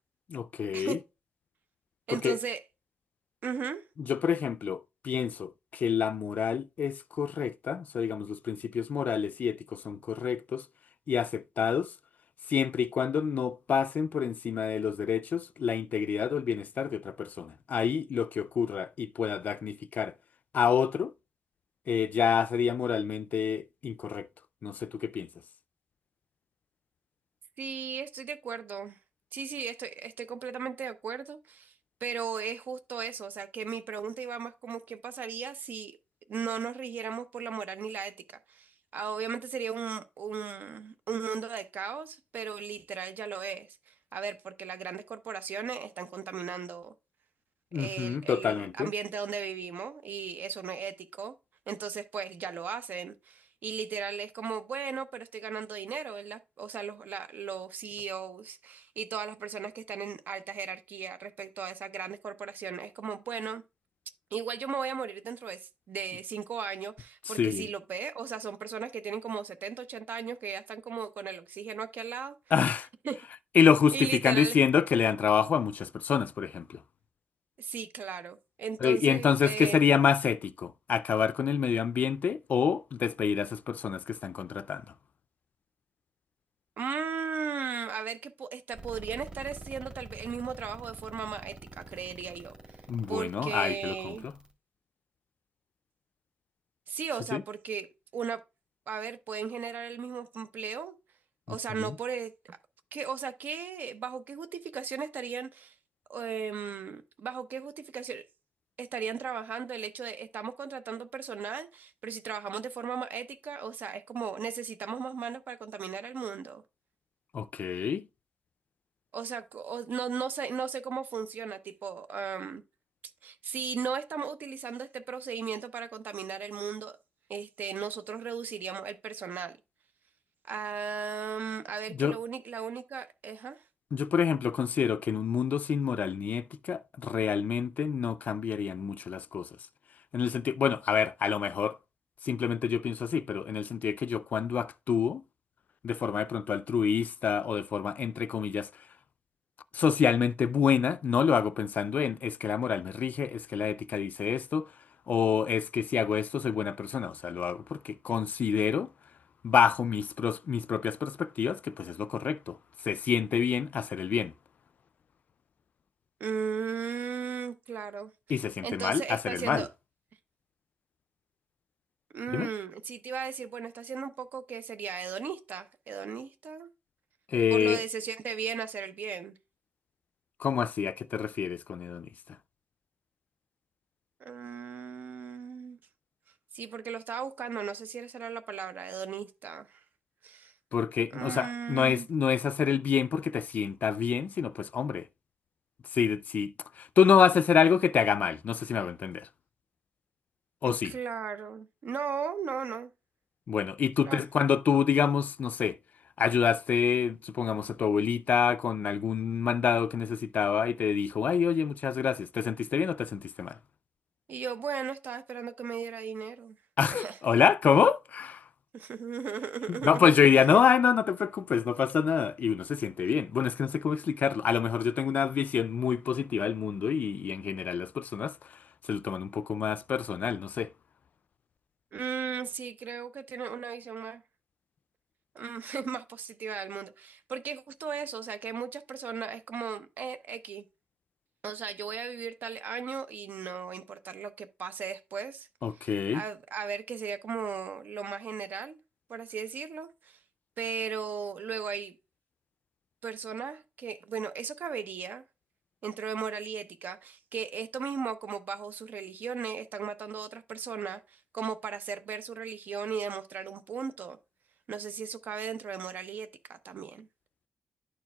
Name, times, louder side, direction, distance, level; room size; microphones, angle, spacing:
voice 1, 0.3-1.0 2.1-2.4 4.0-10.7 11.1-11.9 12.5-20.1 20.5-21.1 21.9-24.3 24.6-25.3 47.7-48.9 67.3-67.7 72.5-72.9 73.5-76.8 78.8-84.9 92.9-94.2 97.3-97.4 101.8-101.9 117.3-118.0 131.9-132.2 133.9-139.5 140.1-141.8 142.2-145.2 145.8-148.7 149.7-154.7 155.1-158.9 159.4-162.6 162.8-164.3 168.3-169.7 172.3-172.5 177.3-177.8 180.4-182.1 190.7-195.1 195.9-199.3 200.6-200.9 203.5-205.8 206.2-213.6 216.8-218.4 219.7-228.5 228.9-230.7 245.6-246.2, left 7 dB, 55° left, 0.3 m, -27 dB
voice 2, 2.1-2.6 3.4-3.8 27.6-29.0 29.3-31.7 32.0-36.0 36.3-38.1 38.5-46.9 47.7-51.3 51.7-63.6 64.3-72.4 73.0-73.2 73.9-74.6 77.6-79.8 86.8-92.5 93.1-94.3 96.9-97.9 98.1-98.4 98.9-100.9 101.5-102.6 102.9-105.7 106.1-108.2 108.8-116.6 119.1-122.6 123.2-127.0 127.3-129.6 130.5-133.6 166.2-168.1 168.6-169.7 172.1-176.7 177.5-179.3 184.2-185.8 186.5-189.8 190.2-190.5 191.1-192.1 200.6-202.9 204.0-204.2 214.3-216.6 216.9-217.2 218.7-220.1 220.4-220.6 231.9-234.2 235.3-240.6 241.4-248.8 249.1-250.2 250.6-252.0 253.0-255.2 255.8-264.2 264.7-267.1, right 6 dB, 65° right, 0.7 m, -37 dB
sound 1, 88.7-94.5, right 2 dB, 25° right, 1.4 m, -47 dB
11.5 x 4.5 x 2.3 m
wide cardioid pair, 165°, 3 cm